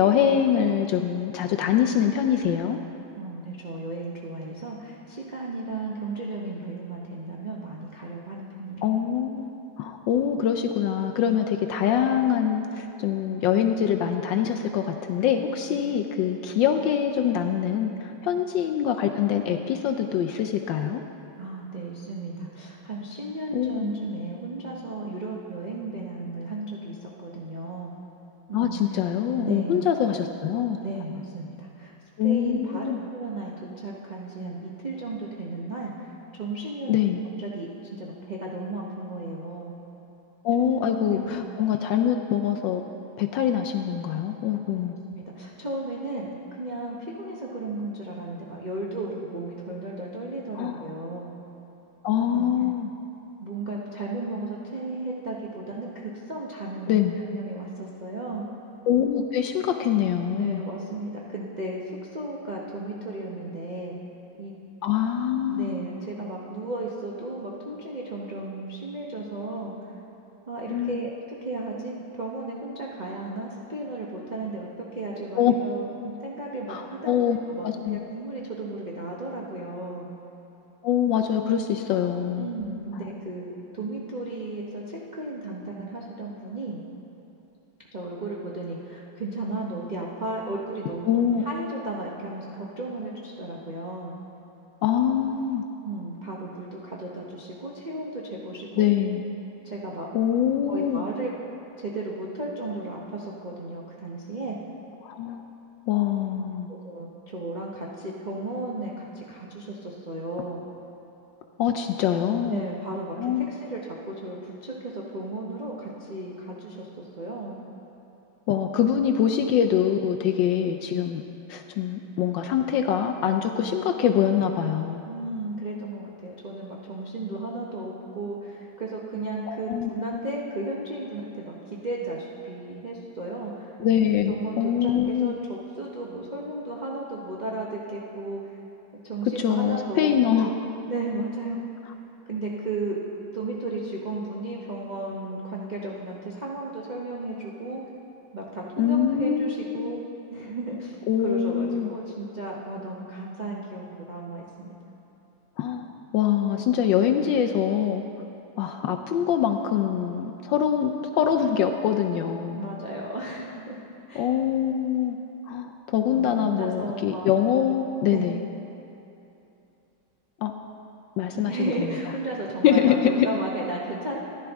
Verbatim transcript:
여행을 좀 자주 다니시는 편이세요? 어 네. 저 여행 좋아해서 시간이랑 경제적인 여유가 된다면 많이 가려고 하는 편이에요. 어. 오 그러시구나. 그러면 되게 다양한 좀 여행지를 많이 다니셨을 것 같은데 혹시 그 기억에 좀 남는 현지인과 관련된 에피소드도 있으실까요? 아 네 있습니다. 한 십 년 오. 전쯤에 혼자서 유럽 여행 배낭을 한 적이 있었거든요. 아 음 진짜요? 어 네. 혼자서 하셨어요? 네 맞습니다. 스페인 음. 바르셀로나에 도착한 지 한 이틀 정도 되는 날 점심이었는데 네. 갑자기 진짜 막 배가 너무 아픈 거예요. 어 아이고 처음에는 뭔가 잘못 먹어서 배탈이 나신 건가요? 네 어이구. 맞습니다. 처음에는 그냥 피곤해서 그런 건 줄 알았는데 막 열도 오르고 몸이 덜덜덜 떨리더라고요. 네. 아. 뭔가 잘못 먹어서 체했다기보다는 급성 잠이라는 네. 병명이 왔었어요. 오 꽤 네 심각했네요. 맞습니다. 그때 숙소가 도미토리였는데 이 아. 네 제가 막 누워 있어도 막 통증이 점점 심해져서 '아 이렇게 음. 어떻게 해야 하지? 병원에 혼자 가야 하나? 스페인어를 못하는데 어떻게 하지?' 막 어. 이런 생각을 막 하다 어 보니까 막 맞아요. 그냥 눈물이 저도 모르게 나더라고요. 어 맞아요. 그럴 수 있어요. 음 근데 그 도미토리에서 체크인 담당을 하시던 분이 저 얼굴을 보더니 "괜찮아? 너 어디 아파?" 얼굴이 너무 어. 하얘졌다 막 이렇게 하면서 걱정을 해 주시더라고요. 아. 음 바로 물도 가져다 주시고 체온도 재보시고 네. 제가 막 거의 오. 말을 제대로 못할 정도로 아팠었거든요 그 당시에. 와. 그래서 저랑 같이 병원에 같이 가 주셨었어요. 아 진짜요? 네. 바로 막 이렇게 어. 택시를 잡고 저를 부축해서 병원으로 같이 가 주셨었어요. 어 그분이 보시기에도 되게 지금 좀 뭔가 상태가 안 좋고 심각해 보였나 봐요. 음 그랬던 것 같아요. 저는 막 정신도 하나도 없고 그래서 그냥 어. 그분한테 그 현지인분한테 막 기대다시피 했어요. 네. 병원 도착해서 어. 접수도 뭐 설명도 하나도 못 알아듣겠고 정신도 그쵸. 하나도 스페인어. 없고 네 맞아요. 근데 그 도미토리 직원분이 병원 관계자분한테 상황도 설명해 주고 막 다 통역도 해 음. 주시고 그러셔 오. 가지고 진짜 어 너무 감사한 기억으로 남아 있습니다. 와 진짜 여행지에서 아 아픈 것만큼 서러운 서러운 게 없거든요. 맞아요. 어. 더군다나 뭐 혼자서 이렇게 막 영어 네. 네네. 아 말씀하셔도 됩니다. 혼자서 정말 막 농담하게 "난 괜찮아."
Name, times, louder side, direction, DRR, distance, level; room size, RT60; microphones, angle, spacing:
voice 1, 0.0-2.8 8.8-9.5 9.8-21.0 23.5-23.9 28.5-30.8 32.2-33.0 36.9-37.2 40.4-42.8 43.2-45.0 50.6-50.9 52.0-52.9 56.9-57.1 58.9-60.6 64.8-65.7 70.7-71.0 75.4-75.5 76.7-77.4 77.6-78.0 80.8-82.5 91.1-91.5 94.8-95.6 98.7-99.2 100.1-101.0 105.0-105.4 105.9-106.7 111.6-112.6 113.2-113.5 118.5-121.2 121.5-125.0 129.5-129.9 133.8-135.3 139.4-140.5 148.8-149.9 151.1-151.9 155.6-155.9 156.1-158.0 158.6-162.7 164.1-165.2 165.5-168.4 170.4-170.5 171.2-172.0 172.6-173.3, left 9 dB, 75° left, 5 dB, 1.1 m, -24 dB
voice 2, 3.2-8.9 15.8-15.9 21.4-27.9 28.5-28.8 29.4-29.9 30.8-31.9 32.2-37.0 37.4-39.7 40.6-41.3 42.0-42.1 44.9-51.3 52.3-52.5 53.4-58.5 60.3-64.0 64.4-64.6 65.5-69.7 70.5-71.1 71.4-77.1 77.5-80.1 82.4-86.8 87.9-94.2 95.8-98.9 99.6-100.1 100.7-101.3 101.8-104.6 106.7-110.7 112.4-116.9 117.2-117.5 125.0-133.7 134.3-138.6 139.0-140.6 140.9-141.7 142.3-143.0 143.3-147.8 148.3-150.0 150.3-154.7 162.5-163.7 164.1-164.3 166.1-167.3 168.1-168.3 171.3-174.2, right 2 dB, 85° right, -4 dB, 0.4 m, -34 dB
15.0 x 10.5 x 3.5 m, 2.9 s
omnidirectional pair, 2.3 m